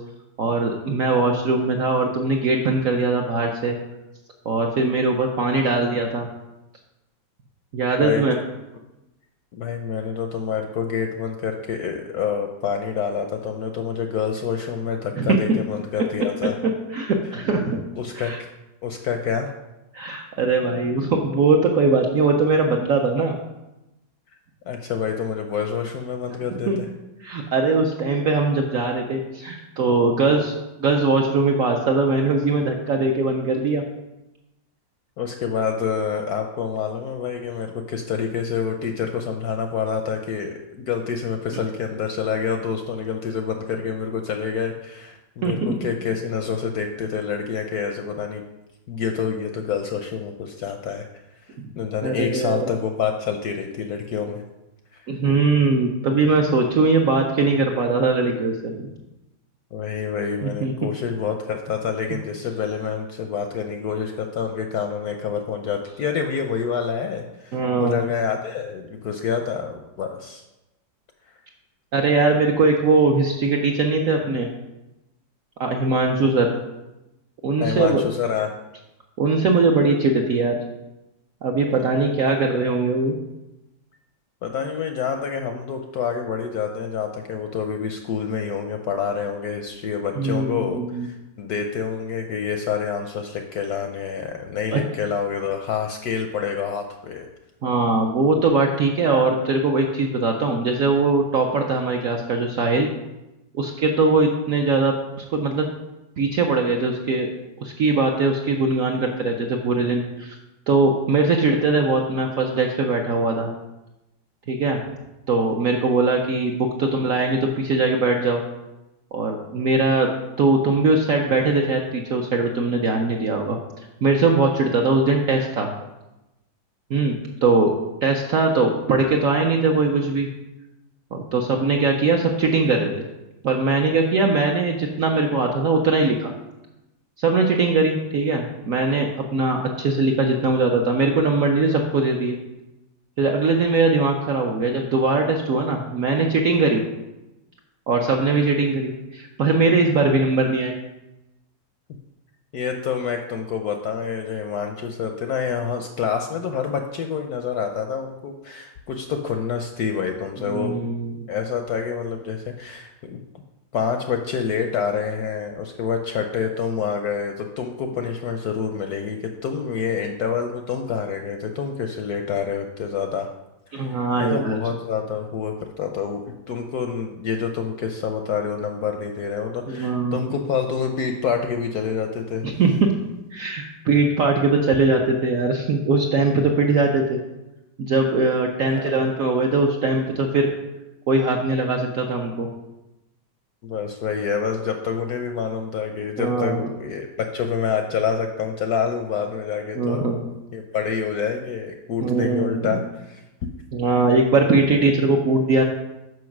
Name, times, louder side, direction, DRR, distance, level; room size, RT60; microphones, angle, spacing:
voice 1, 0.4-3.8 4.5-6.3 7.7-8.4 15.2-15.6 16.4-17.8 18.1-18.4 19.9-23.4 26.5-26.8 27.2-33.8 45.4-45.8 51.6-51.7 52.0-52.7 55.1-58.9 60.4-60.7 67.5-68.0 71.9-74.5 75.6-76.5 77.4-78.0 79.2-80.6 81.4-83.2 90.2-91.1 94.7-94.8 97.6-102.9 103.5-105.7 106.2-107.3 107.6-110.3 110.7-113.5 114.5-114.8 115.3-118.4 119.1-120.1 120.4-123.6 124.0-125.7 126.9-127.7 128.0-130.3 131.1-132.9 133.4-136.3 137.2-142.3 143.2-146.8 147.9-150.7 160.4-161.2 173.7-174.6 179.7-180.2 182.4-182.9 183.3-187.2 187.8-190.5 191.1-192.5 196.2-196.6 199.7-200.2 202.0-202.8 203.7-205.6, right 3 dB, 65° right, 2 dB, 0.8 m, -21 dB
voice 2, 9.5-16.6 18.0-18.3 18.8-19.5 24.7-26.9 35.2-48.4 48.9-51.1 51.8-54.4 59.7-70.4 77.6-78.5 84.4-97.3 152.5-160.7 161.3-163.2 163.7-173.3 173.7-173.9 174.2-182.5 188.7-188.9 193.6-200.2 200.5-203.2, left 7 dB, 70° left, 5 dB, 0.9 m, -27 dB
6.3 x 5.3 x 5.9 m, 0.97 s
omnidirectional pair, 2.1 m